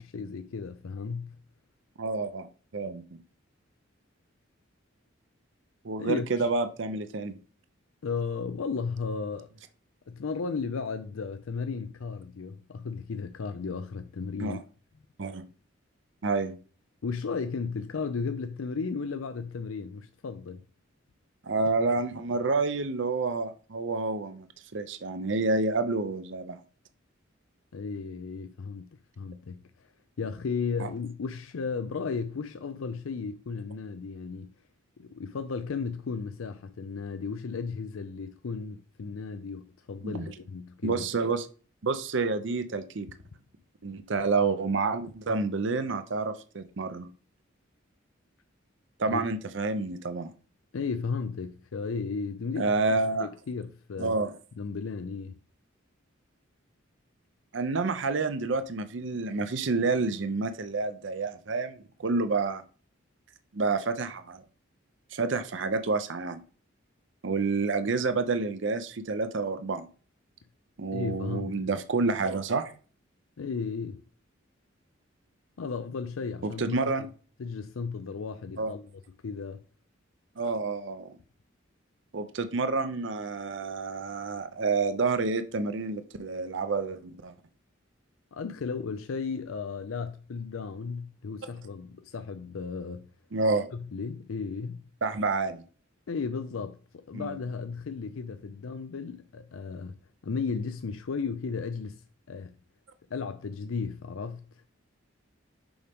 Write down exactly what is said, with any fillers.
شيء زي كذا، فهمت؟ اه فاهم. وغير اي. كده بقى بتعمل ايه تاني؟ آه والله، آه اتمرن لي بعد آه، تمارين كارديو، اخذ لي كذا كارديو اخر التمرين. اه اه ايوه. وش رايك انت، الكارديو قبل التمرين ولا بعد التمرين، وش تفضل؟ آه لا، انا من رأيي اللي هو هو هو ما بتفرقش يعني، هي هي قبله زي بعض. اي فهمتك فهمتك. يا اخي، آه. وش برايك، وش افضل شيء يكون النادي يعني؟ يفضل كم تكون مساحة النادي، وش الأجهزة اللي تكون في النادي وتفضلها انت وكذا؟ بص بص بص هي دي تلكيكة. انت لو معاك دمبلين هتعرف تتمرن. طبعا انت فاهمني طبعا. اي فهمتك. اي اي تمديك تسوي اه, كثير في آه. دمبلين. اي. انما حاليا دلوقتي ما في ما فيش اللي هي الجيمات اللي هي الضيقة، فاهم؟ كله بقى بقى فاتح فاتح في حاجات واسعة يعني. والأجهزة بدل الجهاز فيه تلاتة أو أربعة، اي فهمت. وده في كل حاجة صح؟ اي اي، هذا افضل شيء عشان ما وبتتمرن. تجلس تنتظر واحد اه يخلص وكذا. اه آه. وبتتمرن آه، آه، ظهر، ايه التمارين اللي بتلعبها للظهر؟ ادخل اول شيء آه لات بيل داون، اللي هو سحب سحب آه اه سفلي. اي. سحب عالي. اي بالضبط. مم. بعدها ادخل لي كذا في الدمبل، آه اميل جسمي شوي وكذا اجلس، آه العب تجديف، عرفت؟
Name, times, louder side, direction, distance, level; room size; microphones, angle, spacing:
voice 1, 0.0-1.3 6.0-6.5 8.0-9.5 10.1-14.6 17.0-20.6 27.7-28.9 29.2-29.9 30.2-34.5 35.0-41.0 49.1-49.3 50.7-52.7 53.2-54.2 54.6-55.3 70.9-71.7 73.4-74.0 75.6-77.1 77.4-78.9 79.2-79.6 88.3-93.1 93.7-94.8 96.1-102.0 102.3-102.5 103.1-104.4, left 5 dB, 85° left, 0.5 m, -34 dB
voice 2, 2.0-3.2 5.8-7.4 14.4-14.6 15.2-15.4 16.2-16.6 21.4-24.5 24.7-26.6 30.8-30.9 40.0-40.3 40.8-41.5 41.8-43.1 43.8-47.1 49.0-50.3 52.6-53.3 54.0-54.3 57.5-62.6 63.5-64.4 65.1-66.4 67.2-69.9 70.8-72.7 76.4-77.0 78.6-78.7 80.4-81.1 82.1-87.3 93.3-93.7 95.0-95.6 97.1-97.4, right 3 dB, 60° right, 0.6 m, -29 dB
7.0 x 5.2 x 3.5 m
head